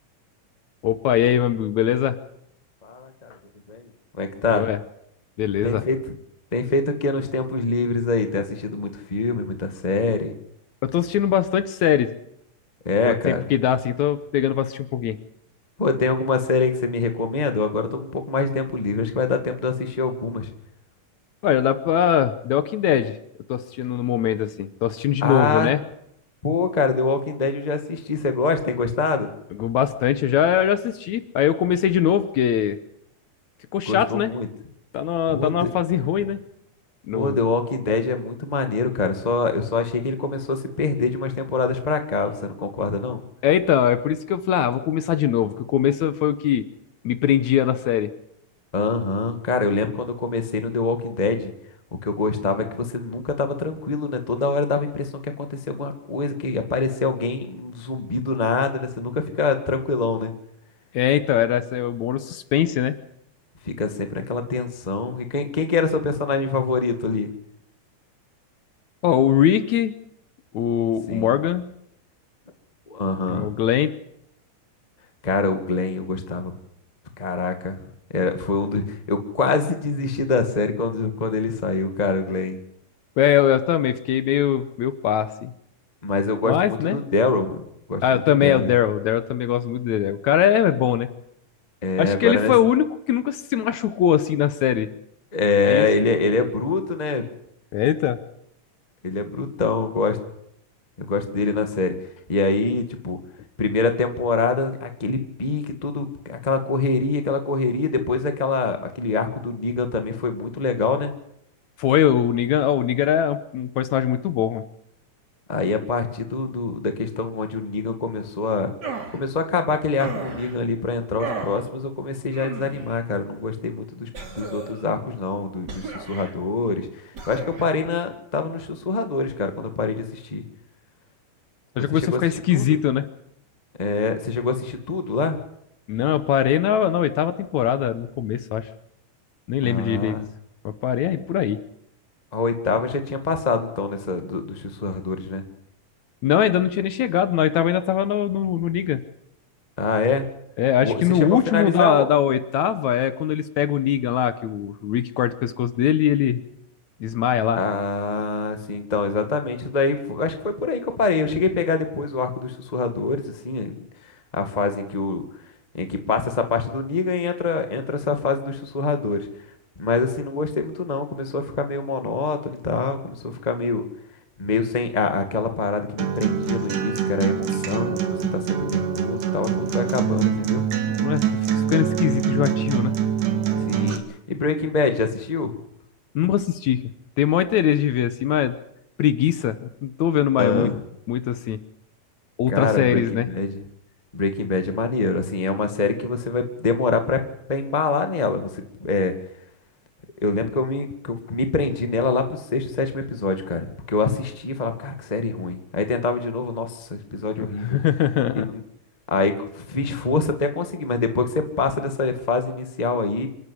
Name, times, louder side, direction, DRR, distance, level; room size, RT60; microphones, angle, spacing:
voice 1, 0.8-2.2 4.5-4.8 5.4-5.8 10.8-12.1 13.1-15.2 21.4-23.1 23.5-25.8 29.6-32.8 33.7-34.3 34.9-36.4 37.1-37.4 43.4-46.6 47.0-48.1 60.9-63.0 69.0-70.0 70.5-71.6 73.3-73.9 83.2-85.5 86.5-87.0 88.0-91.1 92.0-94.9 95.7-95.9 97.7-98.2 111.8-114.6 131.8-133.1 135.9-138.7 139.5-140.2 140.7-141.6 146.2-149.0 150.6-156.4 157.0-157.6 180.9-181.2 181.7-182.9 186.2-186.8 187.2-188.5 189.0-190.7 191.1-191.6 192.4-193.3 207.4-208.5, left 10 dB, 70° left, 13 dB, 2.1 m, -21 dB
voice 2, 2.8-3.4 3.7-3.9 4.2-4.7 5.6-6.2 6.5-10.3 12.8-13.4 15.8-20.5 25.2-25.7 26.4-29.3 33.9-34.5 35.3-35.7 37.1-43.2 48.7-51.5 52.0-60.3 63.6-67.3 71.1-71.3 72.9-73.5 75.2-76.5 77.2-77.8 78.1-82.6 86.0-87.6 87.9-88.7 91.8-92.5 95.3-97.2 99.0-100.2 101.0-101.9 102.3-103.2 103.6-111.1 115.5-118.7 119.1-130.4 131.8-132.2 132.5-132.8 133.8-135.4 139.6-140.3 142.3-145.4 149.8-150.3 150.8-152.1 157.6-163.7 164.3-165.2 165.7-169.3 169.8-173.9 174.4-180.6 183.6-185.5 190.4-190.8 192.5-193.6 194.1-197.2 197.5-199.1 200.2-207.8 208.3-208.6 209.1-213.3, left 4 dB, 20° left, 7 dB, 1.1 m, -24 dB
sound 1, 118.8-119.2 120.0-120.6 121.2-121.6 122.3-123.0 124.1-124.8 125.7-126.3 127.1-127.6, right 4 dB, 35° right, 2.9 m, -33 dB
Acoustic guitar, 176.0-184.0, right 8 dB, 80° right, 3.5 m, -24 dB
26.0 x 10.5 x 9.9 m, 0.74 s
omnidirectional pair, 3.7 m